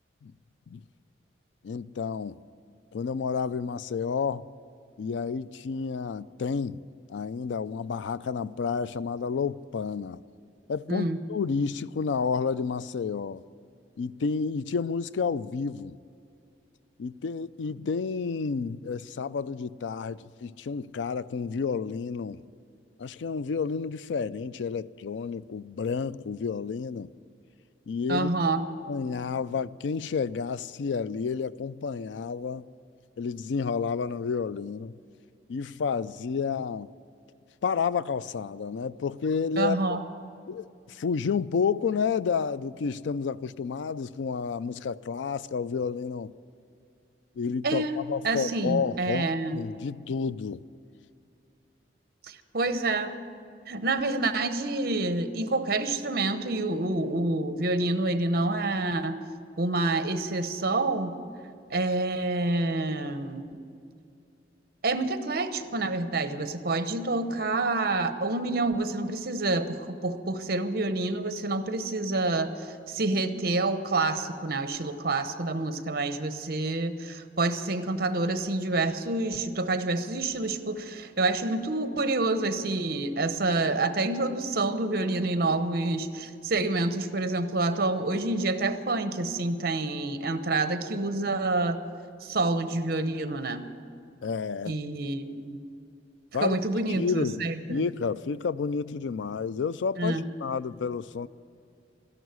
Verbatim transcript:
Então, quando eu morava em Maceió, e aí tinha, tem ainda uma barraca na praia chamada Loupana. É ponto Hum. turístico na orla de Maceió. E, tem, e tinha música ao vivo. E tem, e tem é, sábado de tarde, e tinha um cara com um violino, acho que é um violino diferente, eletrônico, branco, o violino, e ele Aham. acompanhava quem chegasse ali, ele acompanhava, ele desenrolava no violino e fazia, parava a calçada, né? Porque ele era, Aham. fugia um pouco, né, da, do que estamos acostumados com a música clássica, o violino. Ele tocava É, assim, forró, rock, é, de tudo. pois é. Na verdade, em qualquer instrumento, e o, o, o violino ele não é uma exceção, é, é muito eclético, na verdade. Você pode tocar um milhão, você não precisa, por, por, por ser um violino, você não precisa se reter ao clássico, né? Ao estilo clássico da música, mas você pode ser encantador, assim, diversos, tocar diversos estilos. Tipo, eu acho muito curioso esse, essa, até a introdução do violino em novos segmentos, por exemplo, atual, hoje em dia até funk, assim, tem entrada que usa solo de violino, né? É, E fica faz muito bonito sentido. sempre. Fica, fica bonito demais. Eu sou É. apaixonado pelo som.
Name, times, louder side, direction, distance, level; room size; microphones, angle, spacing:
voice 1, 1.6-2.4 2.9-4.5 5.0-6.8 7.1-10.2 10.7-13.4 14.0-16.0 17.0-22.4 23.0-27.1 27.9-28.3 28.9-32.6 33.2-34.9 35.5-36.9 37.6-39.8 40.5-46.3 47.4-50.6 94.2-94.8 96.3-96.6 96.9-101.3, left 5 dB, 80° left, 0.4 m, -30 dB
voice 2, 10.9-11.2 28.1-28.6 39.6-40.0 47.6-49.6 52.3-53.1 53.7-59.2 59.6-61.1 61.7-63.5 64.8-91.8 92.2-93.6 94.7-95.6 96.4-97.9 100.0-100.2, right 2 dB, 55° right, 0.9 m, -28 dB
13.5 x 11.0 x 9.5 m
head